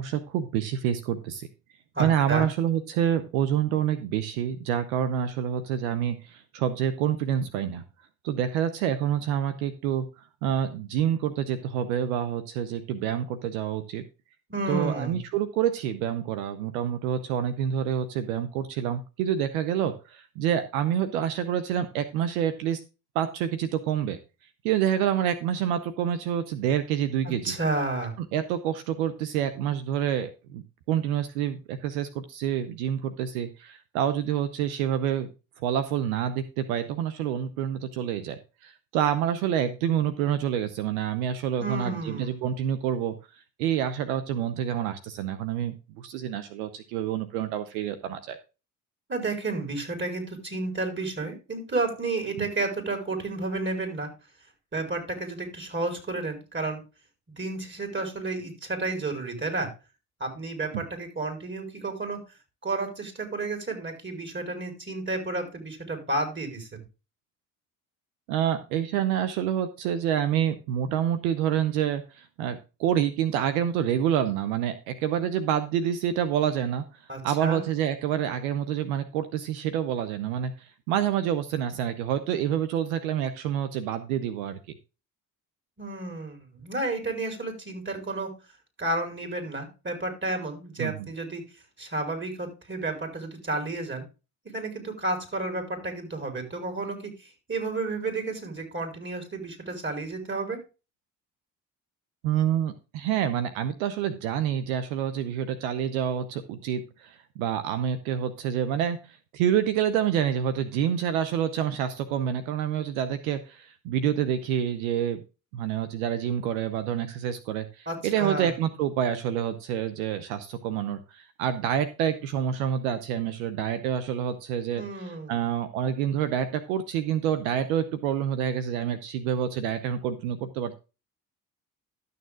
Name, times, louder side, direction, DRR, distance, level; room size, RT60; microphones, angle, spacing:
voice 1, 0.0-1.5 2.0-7.8 8.2-10.1 10.4-14.0 14.7-22.8 23.1-24.2 24.6-27.6 28.2-35.3 35.6-43.1 43.6-48.4 52.4-52.5 60.7-60.8 68.3-76.9 77.2-84.6 90.8-91.1 102.2-115.2 115.5-130.7, right 9 dB, 85° right, 11 dB, 0.9 m, -27 dB
voice 2, 1.9-2.5 14.5-15.2 27.4-28.1 41.6-42.4 49.1-54.1 54.7-56.8 57.4-59.7 60.2-62.2 62.6-66.8 77.1-77.6 85.8-88.3 88.8-91.4 91.8-94.0 94.5-97.1 97.5-100.6 117.9-118.5 124.7-125.4, right 2 dB, 25° right, 5 dB, 5.0 m, -31 dB
12.5 x 6.9 x 3.8 m, 0.30 s
hypercardioid pair, 60°, 41 cm